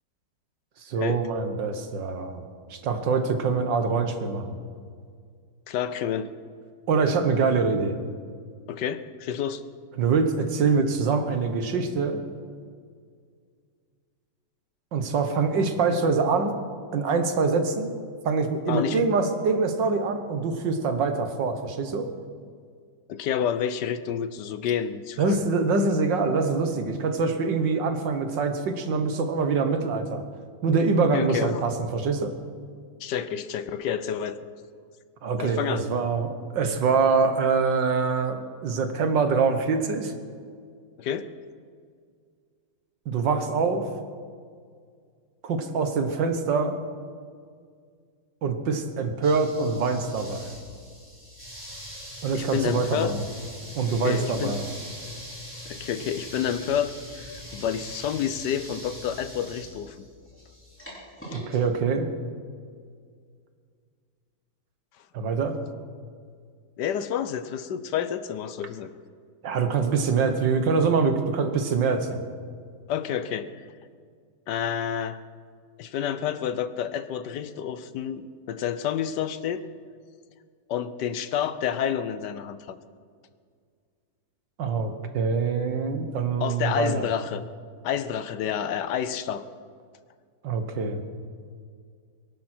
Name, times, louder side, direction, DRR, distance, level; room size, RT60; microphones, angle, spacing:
voice 1, 0.8-2.4 2.7-4.6 6.9-8.0 10.0-12.2 14.9-16.5 16.9-17.9 18.3-22.1 25.2-30.2 30.6-32.3 35.2-40.1 43.1-43.8 45.4-46.8 48.4-50.5 52.2-53.2 53.8-54.6 61.3-62.1 65.1-65.6 69.4-72.2 84.6-87.1 90.4-91.0, right 4 dB, 85° right, 7 dB, 2.0 m, -24 dB
voice 2, 5.7-6.3 8.7-9.6 18.7-19.0 23.1-25.4 31.1-31.7 33.0-34.4 35.4-35.9 41.0-41.3 52.3-53.2 54.0-54.6 55.7-60.1 66.8-68.9 72.9-73.7 74.5-75.2 75.8-79.7 80.7-82.7 86.4-87.4 87.8-89.4, left 9 dB, 75° left, 12 dB, 1.3 m, -29 dB
sound 1, 49.2-61.6, equal, 5° left, 4.3 m, -42 dB
23.0 x 11.5 x 4.4 m, 2.1 s
omnidirectional pair, 1.9 m